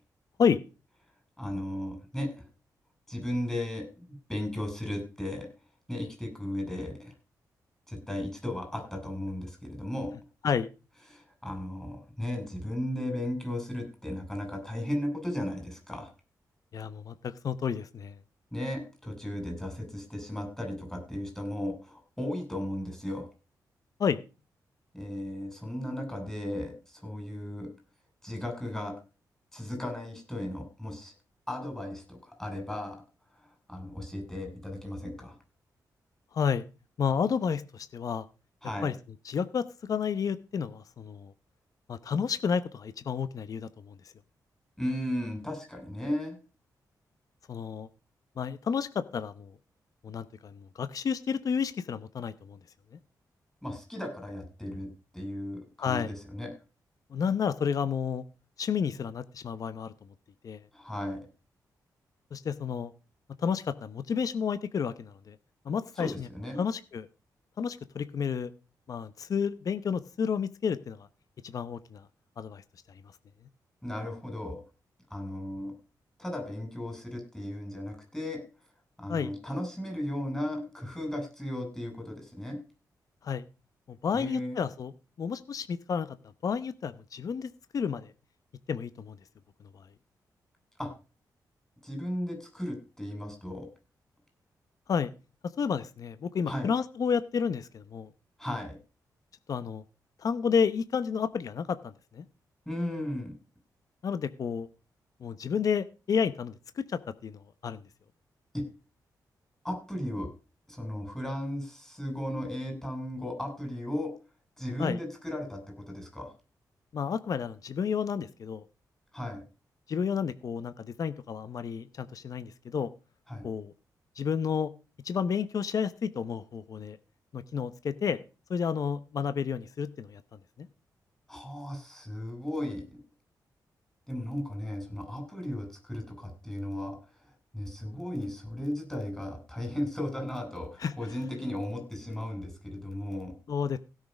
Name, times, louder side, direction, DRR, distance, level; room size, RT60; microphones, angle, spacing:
voice 1, 1.4-2.3 3.1-5.5 5.9-7.1 7.9-10.1 11.1-16.1 18.5-23.3 24.9-27.7 28.2-28.9 29.5-31.1 31.5-33.0 33.4-35.4 38.6-38.9 44.8-46.4 53.6-54.9 55.1-56.5 60.7-61.2 65.9-66.6 73.8-74.6 75.1-75.7 76.2-78.4 79.0-82.6 84.1-84.6 90.8-90.9 91.8-93.7 96.5-96.7 98.4-98.8 102.7-103.3 108.5-108.6 109.6-110.3 110.7-114.1 114.6-116.3 119.1-119.4 123.3-123.5 131.3-133.0 134.1-143.3, left 1 dB, 10° left, 3 dB, 6.0 m, -35 dB
voice 2, 16.7-18.2 24.0-24.2 36.3-36.6 37.0-38.2 38.8-38.9 39.3-41.3 41.9-44.0 47.5-47.9 48.4-49.5 50.0-52.6 55.8-56.1 57.1-58.2 58.6-59.9 60.4-60.6 62.3-62.9 63.4-65.4 65.6-66.3 66.6-67.1 67.6-68.5 68.9-71.1 71.4-72.1 72.4-72.6 79.1-79.3 83.2-83.4 83.9-84.9 85.2-86.2 86.4-88.1 88.7-89.2 89.7-89.9 94.9-95.1 95.6-98.1 99.5-99.8 100.2-102.2 104.0-104.7 105.2-107.8 114.8-115.0 116.9-118.6 119.9-122.9 123.4-123.7 124.2-124.7 125.0-127.0 127.3-128.2 128.5-130.2 130.6-130.7 140.8-141.2 143.5-143.8, left 6 dB, 55° left, 13 dB, 0.9 m, -31 dB
16.5 x 6.6 x 5.0 m, 0.32 s
wide cardioid pair, 130°, 7 cm